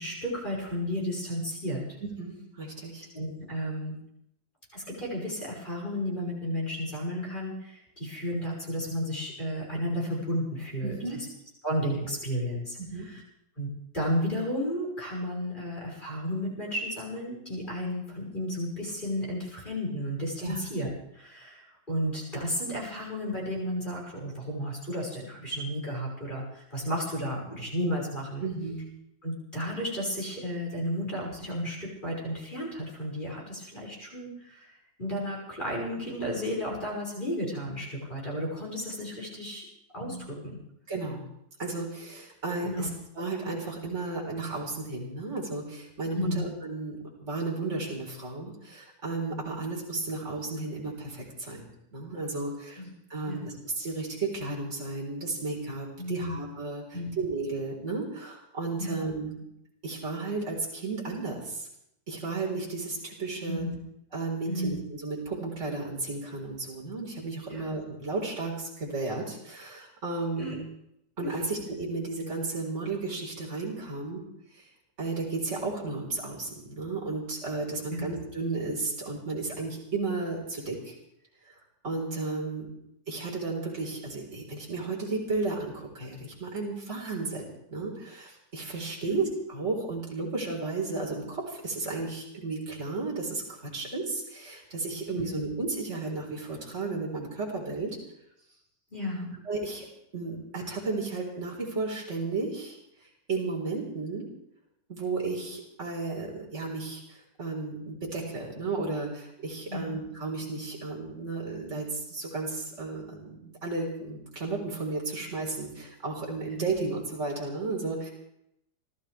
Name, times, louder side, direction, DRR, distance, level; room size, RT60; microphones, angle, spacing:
voice 1, 0.0-1.8 3.1-4.0 4.7-11.3 11.6-12.8 13.1-13.2 13.6-28.5 29.2-34.7 35.0-39.7 39.9-40.6 42.6-42.9 46.1-46.5 52.8-52.9 53.2-53.4 56.0-56.4 56.9-57.1 58.8-59.0 63.4-63.8 64.5-64.7 67.5-67.6 70.4-70.6 71.2-71.4 77.9-78.0 89.0-89.2 95.1-95.2 98.9-99.3 109.7-109.9, equal, 25° left, -4 dB, 6.1 m, -33 dB
voice 2, 2.0-3.0 10.8-11.2 12.9-13.1 20.4-20.6 28.4-28.8 40.9-41.2 41.6-51.7 51.9-52.8 53.1-59.4 59.8-61.7 62.1-63.6 64.1-70.6 71.2-74.2 74.5-74.6 75.0-80.9 81.8-82.7 83.1-87.4 87.7-93.4 93.7-97.9 99.5-99.9 100.1-102.8 103.3-104.3 104.9-118.1, right 3 dB, 40° right, -3 dB, 4.6 m, -33 dB
29.5 x 13.5 x 3.4 m, 0.77 s
omnidirectional pair, 1.8 m